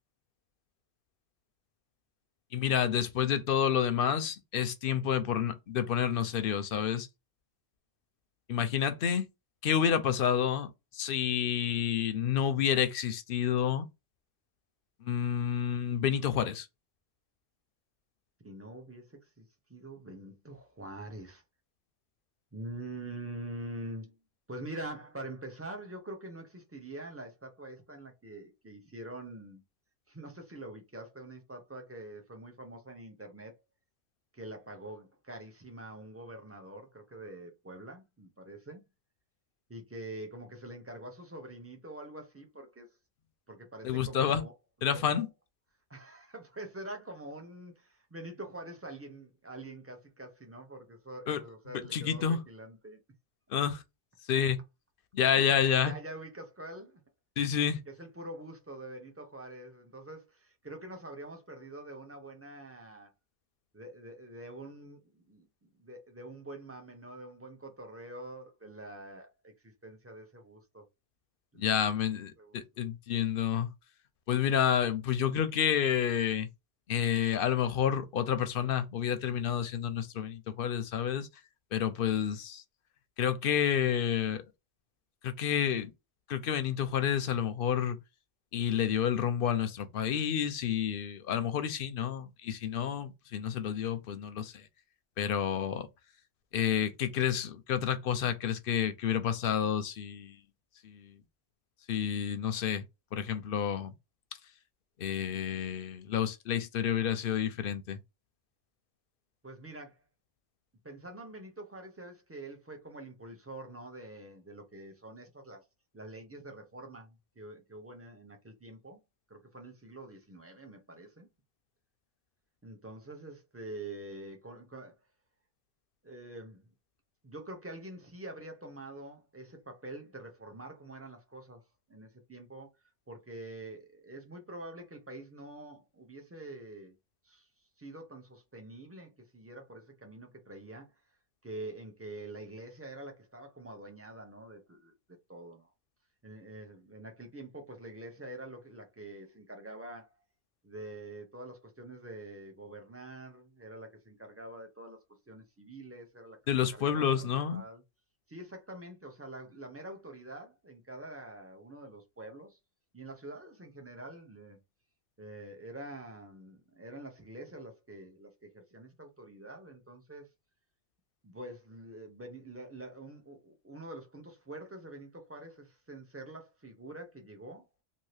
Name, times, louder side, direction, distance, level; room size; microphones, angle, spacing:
voice 1, 2.5-7.1 8.5-9.3 9.6-13.9 15.0-16.7 43.8-44.4 44.8-45.3 51.3-51.4 51.9-52.4 53.5-53.8 54.3-54.6 55.1-55.9 57.4-57.8 71.6-73.7 74.3-76.5 76.9-81.3 81.7-82.6 83.2-84.4 85.2-85.9 86.3-88.0 88.5-94.6 95.2-95.9 96.5-100.4 100.8-101.2 101.9-102.8 103.1-103.9 105.0-108.0 156.5-157.6, left 9 dB, 65° left, 0.7 m, -29 dB
voice 2, 18.4-21.4 22.5-24.1 24.5-29.6 30.1-33.6 34.3-38.8 39.7-42.9 43.5-44.5 44.9-45.2 45.9-53.0 55.3-55.4 55.8-57.0 57.9-63.1 63.7-70.8 71.5-71.7 72.4-72.6 109.4-110.0 110.8-115.7 115.9-119.0 119.3-121.3 122.6-125.0 126.0-126.6 127.2-131.6 131.9-132.7 133.1-137.0 137.2-137.5 137.8-140.9 141.4-144.9 145.3-145.7 146.2-150.2 150.6-155.0 155.3-157.8 158.3-162.6 162.9-164.6 165.2-170.3 171.2-177.7, right 1 dB, 15° right, 0.7 m, -45 dB
2.7 x 2.7 x 3.2 m
omnidirectional pair, 1.0 m